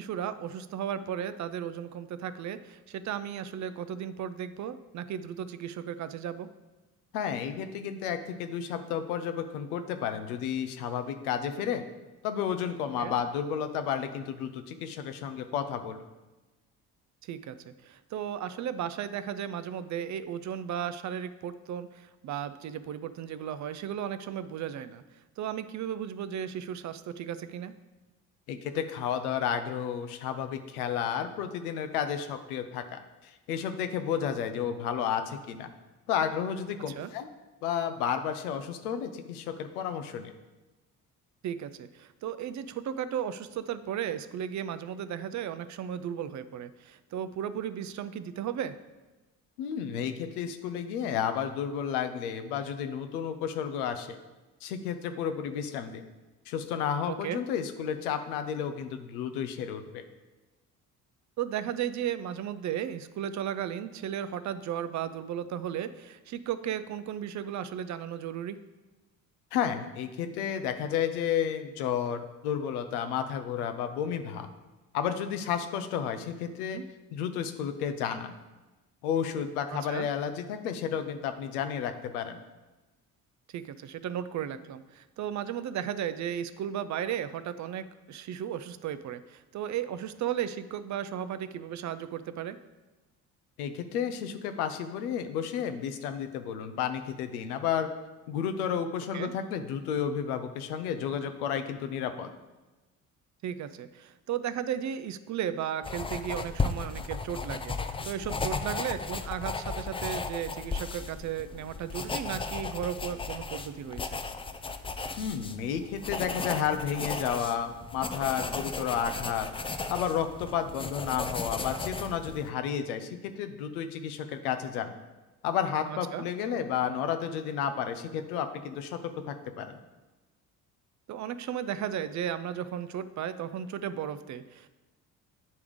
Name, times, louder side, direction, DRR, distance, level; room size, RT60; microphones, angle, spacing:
voice 1, 0.0-6.5 13.0-13.1 17.2-25.0 25.4-27.7 36.9-37.1 41.4-48.8 57.1-57.4 61.4-68.6 76.7-76.9 79.7-80.1 83.5-92.6 99.1-99.3 103.4-114.2 125.9-126.2 131.1-134.7, right 9 dB, 40° right, 13 dB, 0.5 m, -35 dB
voice 2, 7.1-11.8 12.2-16.0 28.5-33.0 33.5-35.7 36.1-37.3 37.6-40.3 49.6-54.2 54.6-56.0 56.5-60.0 69.5-74.5 74.9-76.8 77.1-78.3 79.0-82.4 93.6-97.9 98.3-102.3 115.2-119.5 119.9-124.9 125.4-129.8, left 8 dB, 80° left, 8 dB, 0.7 m, -32 dB
sound 1, 105.8-122.5, left 4 dB, 15° left, 0.4 m, -35 dB
9.4 x 3.5 x 5.0 m, 1.1 s
hypercardioid pair, 55°, 44 cm